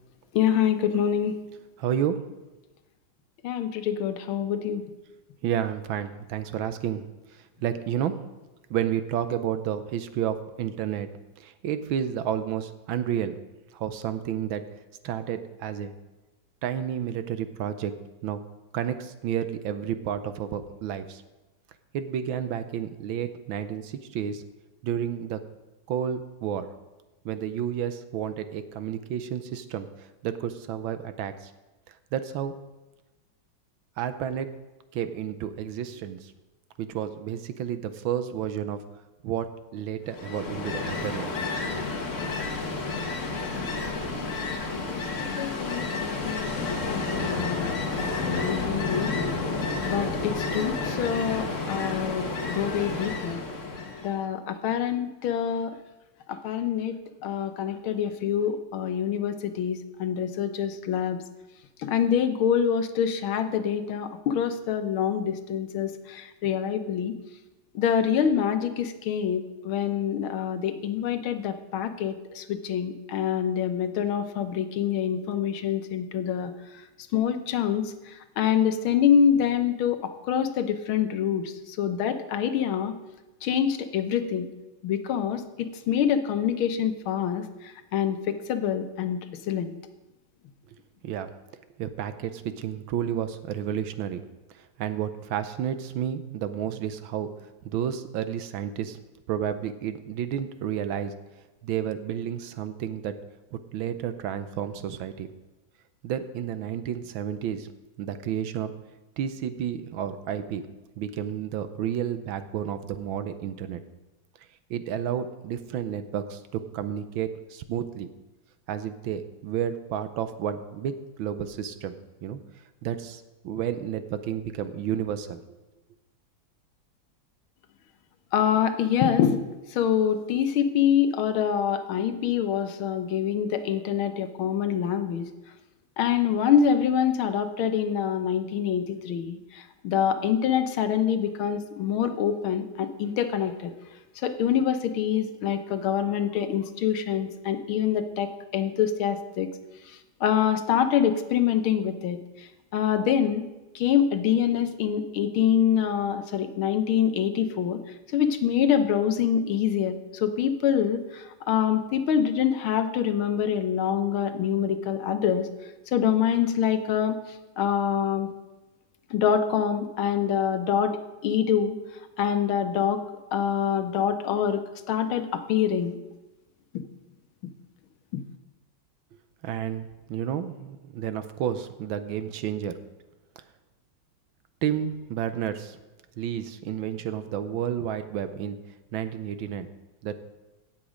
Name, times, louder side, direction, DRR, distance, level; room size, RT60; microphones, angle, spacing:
voice 1, 0.3-1.3 3.4-4.9 43.2-43.3 43.6-44.1 44.5-47.8 48.2-49.3 49.9-53.4 54.0-55.7 56.3-56.9 57.2-61.2 61.8-67.1 67.7-76.5 77.1-82.9 83.4-84.5 84.8-89.2 89.5-89.7 128.3-129.4 129.7-135.2 136.0-143.7 144.2-149.5 150.2-152.2 152.7-153.4 153.7-157.8 158.1-165.5 165.9-167.2 167.6-168.3 169.1-171.0 171.2-171.8 172.2-173.0 173.3-174.6 174.9-176.0 178.1-178.2, left 8 dB, 80° left, 9 dB, 1.7 m, -25 dB
voice 2, 1.8-2.3 5.4-7.1 7.6-8.2 8.7-11.1 11.4-13.4 13.7-14.6 15.0-15.9 16.6-17.9 18.2-18.4 18.7-21.2 21.9-24.4 24.8-25.4 25.9-26.7 27.2-31.5 32.1-32.5 34.0-34.5 34.9-36.3 36.8-38.8 39.2-41.3 91.0-91.3 91.8-94.2 94.5-97.3 97.6-99.0 99.3-101.1 101.6-103.2 103.5-105.3 106.0-107.7 108.0-108.7 109.2-110.6 111.0-113.8 114.7-118.1 118.7-122.4 122.8-125.4 179.4-182.7 184.6-185.8 186.2-188.6 188.9-189.7 190.0-190.1, right 9 dB, 75° right, 11 dB, 1.5 m, -31 dB
Ocean, 40.1-54.2, left 3 dB, 40° left, 1.5 m, -30 dB
16.5 x 7.3 x 5.0 m, 1.1 s
omnidirectional pair, 2.2 m